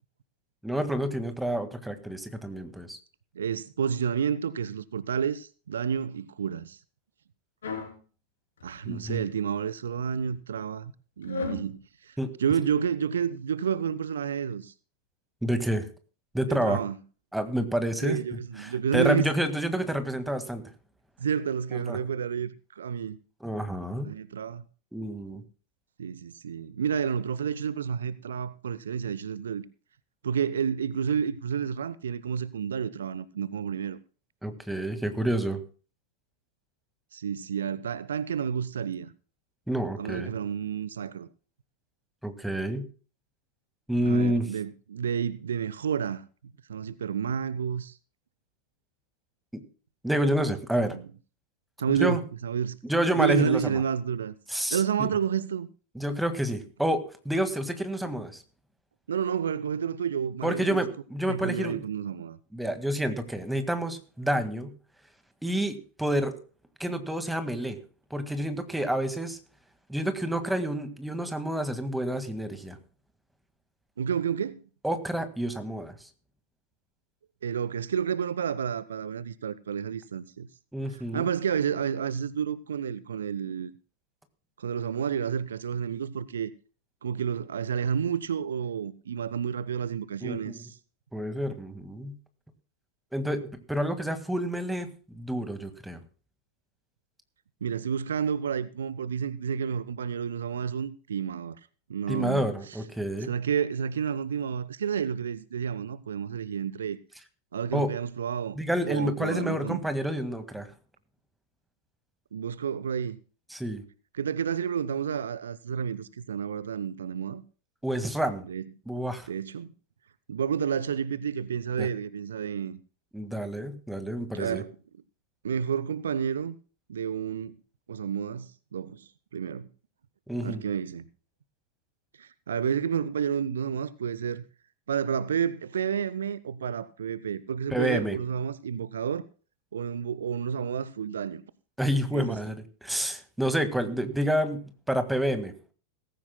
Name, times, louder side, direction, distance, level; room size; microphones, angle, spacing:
voice 1, 0.6-3.0 8.9-9.2 12.2-12.3 15.4-15.8 16.3-16.8 17.3-18.2 18.6-20.6 21.7-22.0 23.4-24.1 24.9-25.4 34.4-35.6 39.7-40.3 42.2-42.9 43.9-44.5 49.5-49.6 50.0-51.0 51.9-52.2 52.8-53.8 54.5-55.1 56.0-58.4 60.4-61.8 62.5-64.7 65.4-66.3 66.8-67.8 68.1-69.4 69.9-72.8 74.8-76.1 80.7-81.3 90.2-90.6 91.1-92.2 93.1-96.0 102.1-103.3 107.7-107.9 108.6-110.7 113.5-113.8 117.8-118.5 118.9-119.3 121.8-121.9 123.1-124.6 130.3-130.6 137.7-138.2 141.8-145.5, equal, 5° right, 1.9 m, -29 dB
voice 2, 3.3-6.8 8.6-10.9 11.2-14.7 16.5-17.0 18.0-19.3 21.2-23.2 24.1-24.6 26.0-29.6 30.2-34.0 37.1-39.1 40.0-41.3 44.1-46.2 46.7-48.0 50.9-51.1 51.8-52.8 53.2-54.4 54.7-55.7 59.1-60.8 61.3-62.4 74.0-74.6 77.4-80.5 80.9-83.7 84.6-86.5 87.0-90.8 97.6-101.6 101.9-102.8 103.2-107.0 107.5-108.6 108.9-109.8 112.3-113.2 114.1-117.4 118.5-118.7 119.3-119.7 120.3-122.8 124.3-124.7 125.4-126.6 126.9-127.6 127.9-129.7 130.4-131.0 132.2-134.4 134.9-139.2 139.7-141.4 142.1-142.4, right 7 dB, 65° right, 0.5 m, -30 dB
sound 1, 7.6-8.0 8.6-9.3 9.9-10.3 11.2-11.7, left 5 dB, 65° left, 3.3 m, -36 dB
18.0 x 15.5 x 2.2 m
figure-of-eight pair, 90°, 0 cm